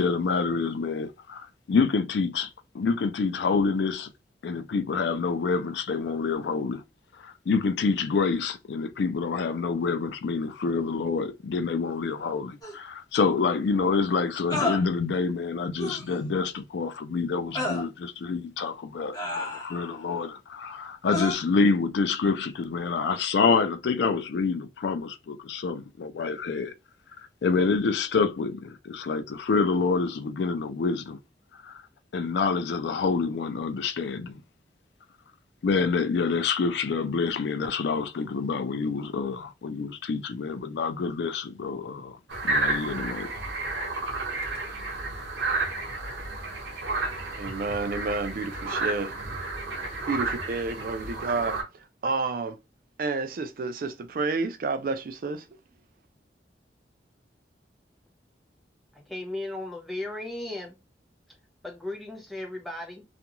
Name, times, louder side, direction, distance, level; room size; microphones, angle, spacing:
voice 1, 0.0-4.1 4.4-6.8 7.1-26.7 27.4-31.2 31.5-31.8 32.1-34.4 35.6-42.2 42.4-43.3, left 4 dB, 70° left, 0.4 m, -27 dB
sound 1, 12.6-12.7 14.5-14.8 15.8-16.1 17.5-17.9 19.1-19.9 21.1-21.3, left 2 dB, 20° left, 0.9 m, -30 dB
sound 2, 42.3-51.6, right 2 dB, 80° right, 0.9 m, -31 dB
voice 2, 47.4-49.1 50.1-51.6 52.0-52.6 53.0-55.4, right 3 dB, 50° right, 0.3 m, -30 dB
voice 3, 58.9-60.8 61.6-63.0, left 2 dB, ahead, 0.6 m, -36 dB
2.4 x 2.2 x 2.9 m
head